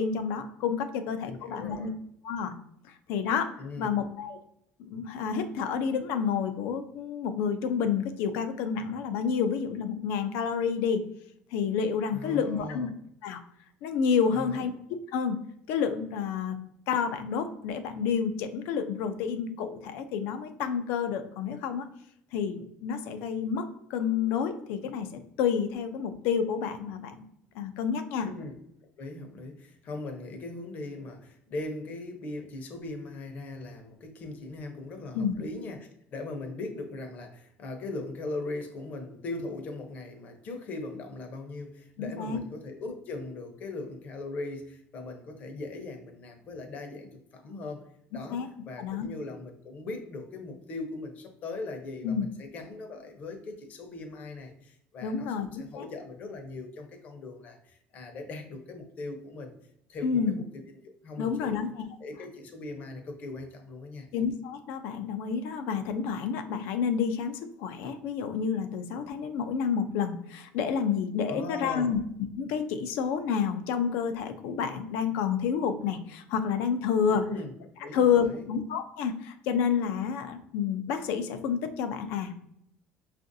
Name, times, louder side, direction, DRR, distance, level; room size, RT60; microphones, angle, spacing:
voice 1, 0.0-1.9 2.2-2.5 3.1-4.4 4.8-11.0 11.5-12.9 13.2-13.4 13.8-14.7 15.1-15.4 15.7-16.6 16.9-21.9 22.3-23.6 23.9-27.2 27.5-28.3 35.1-35.3 42.0-42.4 48.3-48.5 48.8-49.1 52.0-52.3 55.0-55.9 60.0-60.4 61.2-61.9 64.1-72.0 72.4-77.2 77.9-82.5, left 6 dB, 75° left, 8 dB, 0.5 m, -29 dB
voice 2, 1.2-1.9 3.6-3.9 12.1-12.9 14.3-14.7 28.2-28.6 29.0-59.5 59.9-61.6 62.0-64.1 71.3-72.0 77.1-77.5 77.8-78.5, left 2 dB, 45° left, 5 dB, 0.7 m, -39 dB
5.6 x 2.5 x 2.6 m, 0.74 s
cardioid pair, 150°, 4 cm